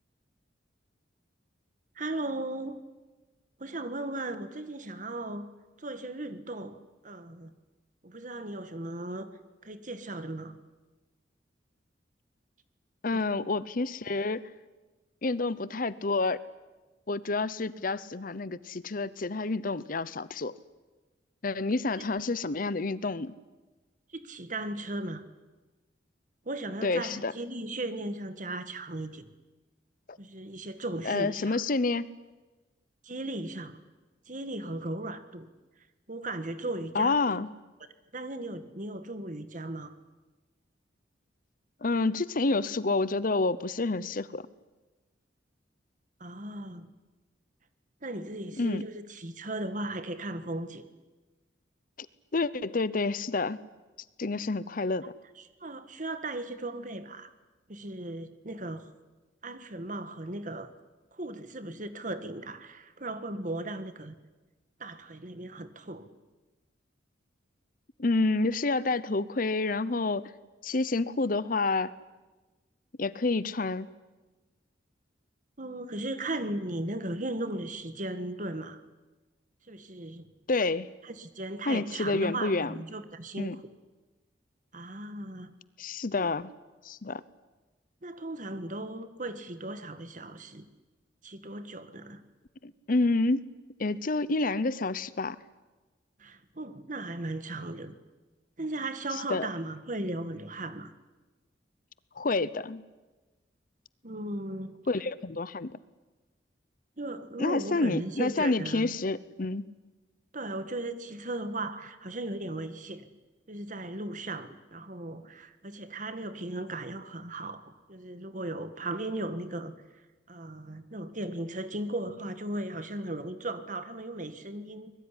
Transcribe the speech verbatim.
Hello，我想问问，我最近想要做一些运动，呃，我不知道你有什么可以介绍的吗？嗯，我平时运动不太多，我主要是比较喜欢那个骑车，其他运动比较少做。呃，你想尝试什么样的运动呢？去骑单车嘛？我想要对，是在肌的。力训练上加强一点，就是一些重呃，什么训这样，训练？肌力上，肌力和柔软度。我感觉做瑜伽不是，啊，但是你有你有做过瑜伽吗？嗯，之前有试过，我觉得我不是很适合。哦，那你自己是就是嗯，骑车的话，还可以看风景。对对对，是的，这个是很快乐的。需要需要带一些装备吧，就是那个安全帽和那个裤子是不是特定的啊不然会磨到那个大腿那边很痛。嗯，是要戴头盔，然后骑行裤的话也可以穿。哦，可是看你那个运动的时间，对吗？是不是看时对，间太看你骑得长的话，可远不远。能就比较辛嗯，苦啊？是的，是的。那通常你都会骑多少个小时？骑多久呢？嗯，也就一两个小时吧。哦，那还蛮长的。但是它消是的，耗大吗？会流很多汗吗？会的，嗯，会流很多汗的。因为因为那我本人像你，那是觉像你平得，时，嗯对，我觉得骑车的话好像有一点危险，就是在路上，然后而且它那个平衡感要很好，就是如果有旁边有那个呃那种电瓶车经过的话，就会好像很容易撞到，他们又没声音，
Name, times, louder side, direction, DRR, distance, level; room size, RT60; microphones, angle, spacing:
voice 1, 1.9-2.8 3.6-5.5 5.8-7.5 8.0-9.3 9.6-10.6 13.1-13.2 24.1-25.2 26.4-29.3 30.2-31.6 33.0-33.8 34.3-35.5 36.1-37.4 38.1-40.0 46.2-46.9 48.0-50.8 55.3-57.3 57.7-58.9 59.4-60.7 61.1-64.1 64.8-66.1 75.6-78.8 79.7-80.3 81.0-83.6 84.7-85.5 86.2-86.3 88.0-90.7 91.2-92.2 96.2-98.0 98.6-100.9 104.0-104.8 107.0-108.9 110.3-113.1 113.5-117.6 117.9-119.7 120.3-124.9, right 2 dB, 45° right, 11 dB, 1.7 m, -37 dB
voice 2, 13.0-14.4 15.2-16.4 17.1-20.5 21.4-23.3 26.8-27.3 30.1-30.2 31.0-32.1 36.9-37.5 41.8-44.5 48.6-48.8 52.3-53.6 54.2-55.1 68.0-70.2 70.6-71.9 73.0-73.9 80.5-80.9 81.7-82.7 83.4-83.6 85.8-86.5 86.8-87.2 92.6-93.5 93.8-95.4 99.3-99.5 102.2-102.8 104.9-105.7 107.4-109.7, left 3 dB, 50° left, 17 dB, 0.8 m, -28 dB
23.5 x 21.0 x 10.0 m, 1.2 s
head